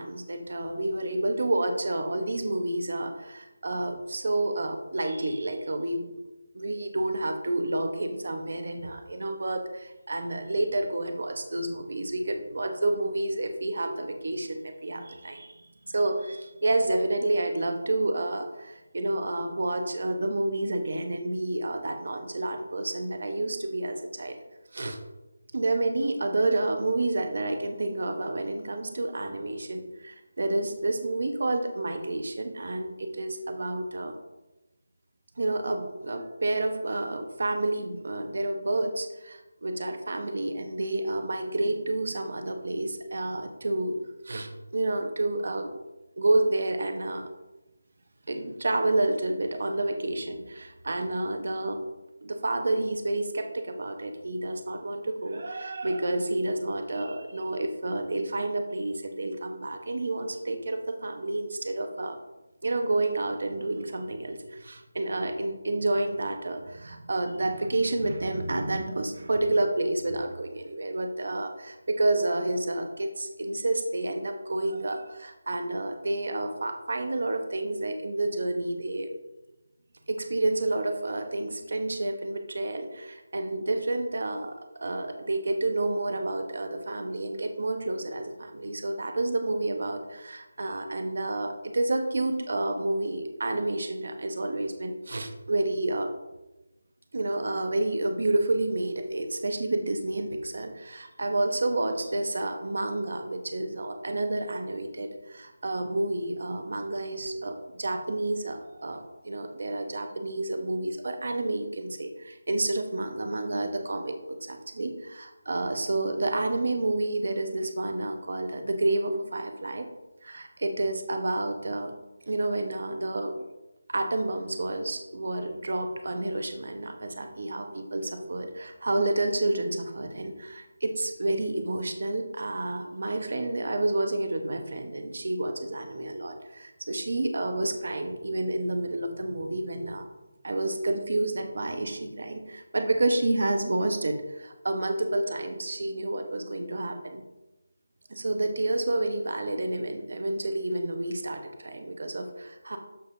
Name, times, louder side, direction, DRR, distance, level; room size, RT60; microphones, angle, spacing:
voice 1, 0.0-6.1 6.5-24.4 24.7-25.0 25.5-34.1 35.4-44.0 44.2-45.7 46.2-47.3 48.3-51.8 52.2-62.2 62.6-79.1 80.1-96.1 97.1-119.9 120.2-121.9 122.3-123.3 123.9-140.1 140.4-147.2 148.1-152.8, right 2 dB, 55° right, 6 dB, 1.0 m, -29 dB
12.5 x 5.7 x 2.7 m, 1.0 s
figure-of-eight pair, 175°, 0 cm